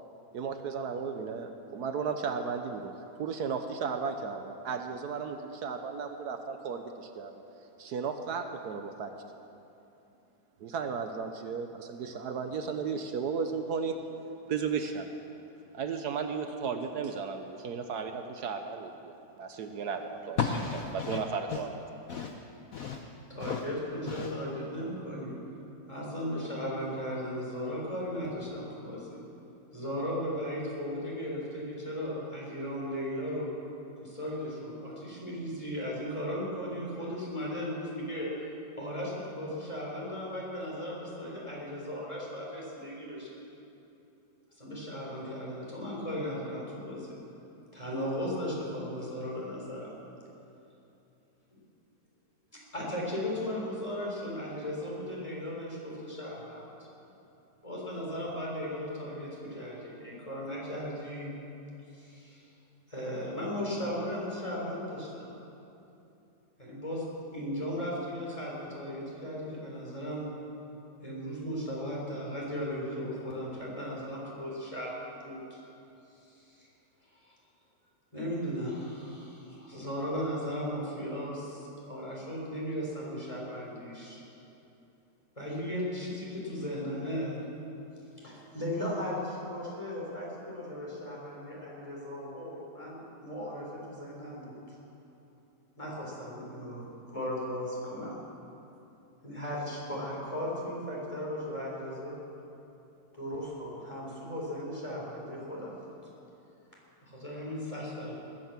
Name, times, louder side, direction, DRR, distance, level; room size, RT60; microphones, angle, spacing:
voice 1, 0.3-7.3 7.8-9.1 10.6-14.0 14.5-15.1 15.7-20.4 20.9-21.7, right 5 dB, 70° right, 6 dB, 1.3 m, -34 dB
voice 2, 20.4-21.2 21.5-21.6 22.1-22.3 22.7-23.0 23.4-23.6 24.1-24.3, left 6 dB, 60° left, 4 dB, 1.1 m, -33 dB
voice 3, 23.3-25.3 25.9-29.2 29.7-33.5 34.0-38.3 38.8-43.3 44.6-47.2 47.7-49.9 52.7-56.9 57.6-61.3 61.9-62.5 62.9-65.3 66.6-67.1 67.3-70.2 71.0-75.6 76.2-76.7 77.1-77.3 78.1-84.2 85.4-87.4 88.2-94.5 95.8-98.2 99.2-102.1 103.1-105.9 107.0-108.2, equal, 20° left, -5 dB, 4.4 m, -36 dB
20.0 x 9.2 x 7.4 m, 2.9 s
omnidirectional pair, 1.8 m